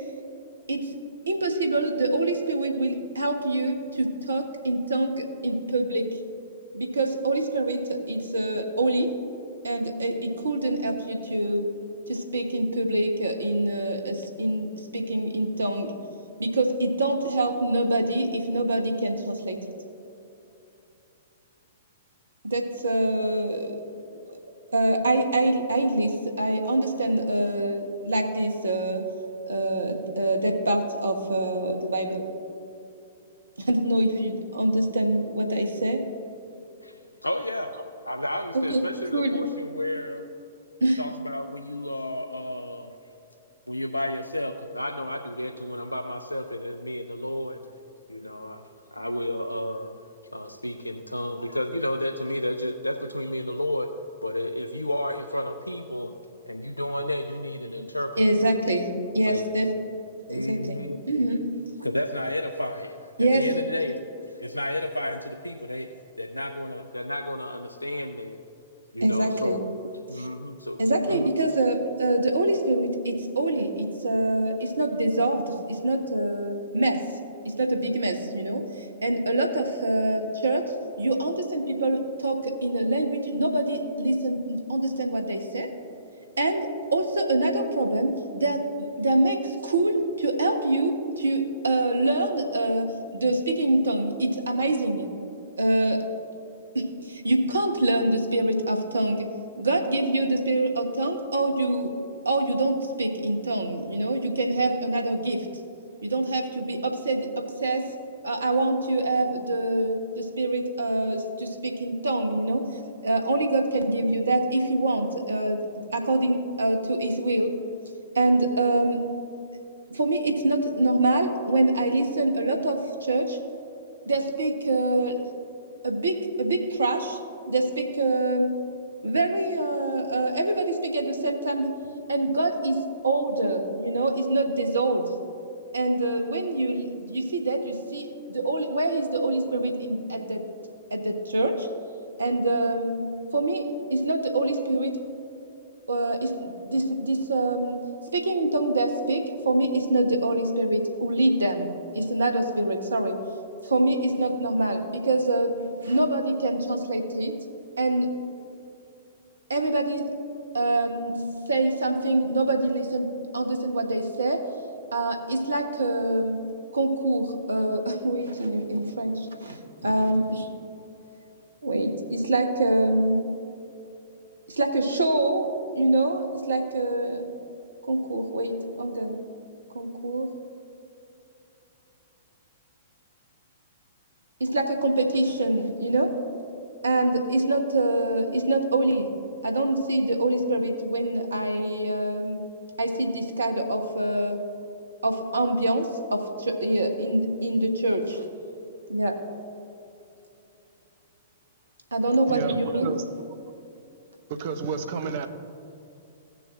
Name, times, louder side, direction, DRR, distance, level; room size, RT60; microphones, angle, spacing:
voice 1, 1.3-6.1 6.7-9.1 9.6-11.6 12.1-14.7 14.9-15.9 16.4-19.6 22.4-23.7 24.3-24.4 24.7-29.0 29.5-32.3 33.6-36.0 38.5-38.8 39.1-39.4 40.8-41.0 58.2-59.7 60.3-60.8 61.1-61.4 63.2-63.4 69.0-69.6 70.2-70.3 70.8-77.0 77.4-80.6 81.0-85.7 86.4-92.9 93.1-95.1 95.6-96.0 96.7-99.3 99.6-101.9 102.2-105.5 106.0-107.8 108.2-112.6 113.0-115.6 115.9-117.5 118.1-119.0 119.9-122.8 123.1-123.4 124.1-125.2 125.8-127.2 127.5-128.5 129.0-131.7 132.1-132.8 133.0-135.1 135.7-140.4 140.9-141.7 142.2-143.0 143.3-144.9 145.9-147.8 148.1-153.2 153.6-155.5 155.8-157.3 157.8-158.1 159.5-160.1 160.5-161.2 161.5-164.4 164.9-166.4 166.7-170.5 171.6-173.2 174.5-177.3 177.9-179.2 179.7-180.3 184.4-186.1 186.8-189.1 189.4-192.4 192.8-194.4 195.0-198.2 198.9-199.1 201.9-202.9, right 2 dB, 75° right, 5 dB, 1.0 m, -25 dB
voice 2, 36.8-40.2 41.0-42.9 43.7-47.6 48.1-48.6 48.9-50.0 50.3-53.9 54.2-56.1 56.5-58.2 59.2-59.4 60.3-61.0 61.8-64.0 64.3-65.9 66.2-68.4 68.9-69.6 70.1-70.8 71.1-71.3, left 1 dB, 90° left, 6 dB, 0.4 m, -31 dB
voice 3, 202.3-203.0 204.3-205.3, right 5 dB, 50° right, 8 dB, 0.7 m, -31 dB
16.5 x 6.8 x 2.5 m, 2.8 s
figure-of-eight pair, 110°, 0 cm